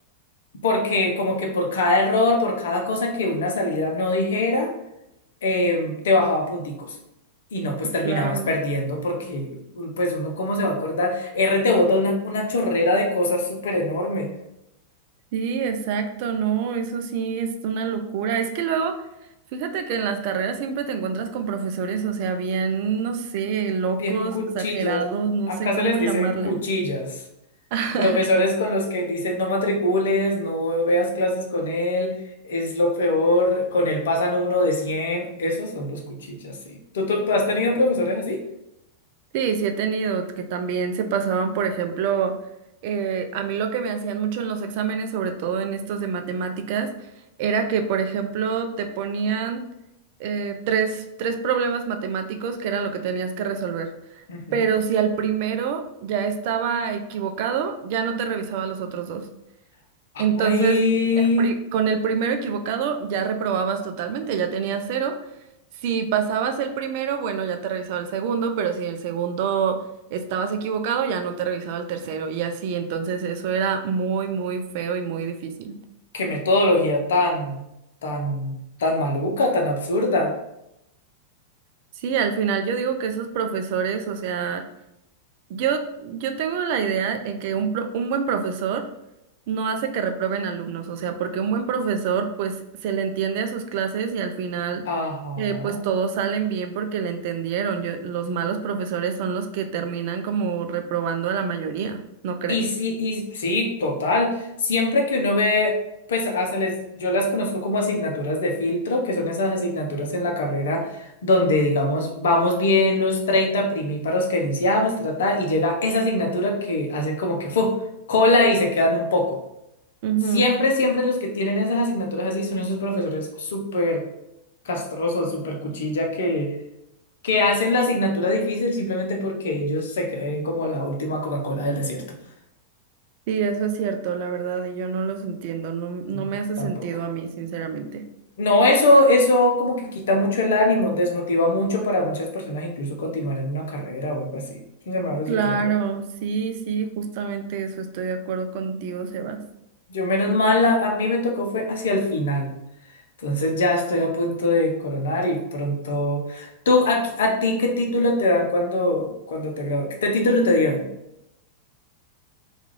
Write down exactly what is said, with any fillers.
porque como que por cada error, por cada cosa que una salida no dijera, eh, te bajaba punticos. Y no, pues terminabas Claro. perdiendo porque, pues uno cómo se va a acordar. R te bota una, una chorrera de cosas súper enorme. Sí, exacto, no, eso sí es una locura. Es que luego, fíjate que en las carreras siempre te encuentras con profesores, o sea, bien, no sé, Bien locos, cuchillas. exagerados, no sé Acá se cómo les dicen llamarle. cuchillas. Profesores con los que dicen no matricules, no veas clases con él, es lo peor, con él pasan uno de cien, esos son los cuchillas, sí. ¿Tú, tú, tú has tenido profesores así? Sí, sí he tenido, que también se pasaban, por ejemplo, eh, a mí lo que me hacían mucho en los exámenes, sobre todo en estos de matemáticas, era que, por ejemplo, te ponían eh, tres, tres problemas matemáticos que era lo que tenías que resolver. Ujú. Pero si al primero ya estaba equivocado, ya no te revisaba los otros dos. Entonces, el pri- Ay, con el primero equivocado ya reprobabas totalmente, ya tenías cero. Si pasabas el primero, bueno, ya te revisaba el segundo, pero si el segundo estabas equivocado, ya no te revisaba el tercero y así. Entonces, eso era muy, muy feo y muy difícil. qué metodología tan, tan, tan maluca, tan absurda. Sí, al final yo digo que esos profesores, o sea, yo, yo tengo la idea de que un, pro- un buen profesor no hace que reprueben alumnos, o sea, porque un buen profesor pues se le entiende a sus clases y al final eh, pues Ajá. todos salen bien porque le entendieron. Yo- los malos profesores son los que terminan como reprobando a la mayoría, ¿no Y crees? sí, y sí, total. Siempre que uno ve, pues hacerles, yo las conozco como asignaturas de filtro, que son esas asignaturas en la carrera donde, digamos, vamos bien los treinta primíparos que iniciamos, trata, y llega esa asignatura que hace como que ¡fu! Cola y se quedan un poco. Ujú. Siempre, siempre los que tienen esas asignaturas así son esos profesores súper castrosos, súper cuchilla que, que hacen la asignatura difícil simplemente porque ellos se creen como la última Coca-Cola del desierto. Sí, eso es cierto, la verdad, y yo no los entiendo, no, no me hace sentido a Tampoco. mí, sinceramente. No, eso, eso como que quita mucho el ánimo, desmotiva mucho para muchas personas incluso continuar en una carrera o algo así. Eso se me hace súper feo. Claro, sí, sí, justamente eso, estoy de acuerdo contigo, Sebas. Yo menos mal, a, a mí me tocó fue hacia el final. Entonces ya estoy a punto de coronar y pronto... ¿Tú, a, a ti qué título te dan cuando, cuando te gradúas? ¿Qué título te dieron?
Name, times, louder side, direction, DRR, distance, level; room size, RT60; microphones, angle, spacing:
voice 1, 0.6-4.7 5.4-7.0 7.5-9.5 9.8-14.3 24.0-25.1 25.5-27.2 28.0-32.1 32.4-36.0 36.3-38.4 54.3-54.4 60.4-61.5 76.1-77.6 78.0-80.3 94.9-95.8 102.5-105.8 106.1-117.8 118.1-119.4 120.3-124.0 124.7-126.5 127.2-132.0 136.1-136.3 136.6-136.8 138.4-144.6 144.9-145.7 149.9-152.5 153.2-160.9, left 2 dB, 70° left, 2 dB, 0.6 m, -22 dB
voice 2, 8.0-8.5 15.3-19.0 19.5-26.6 27.7-28.2 39.3-42.3 42.8-46.9 47.4-49.6 50.2-53.9 54.2-54.3 54.5-59.3 60.2-60.8 61.2-65.2 65.8-69.8 70.1-75.8 82.0-84.6 85.5-88.8 89.5-92.5 92.8-94.8 95.4-102.6 120.0-120.5 133.3-138.0 145.3-149.4, right 6 dB, 55° right, 6 dB, 0.3 m, -26 dB
2.3 x 2.3 x 3.1 m, 0.85 s
hypercardioid pair, 95°, 0 cm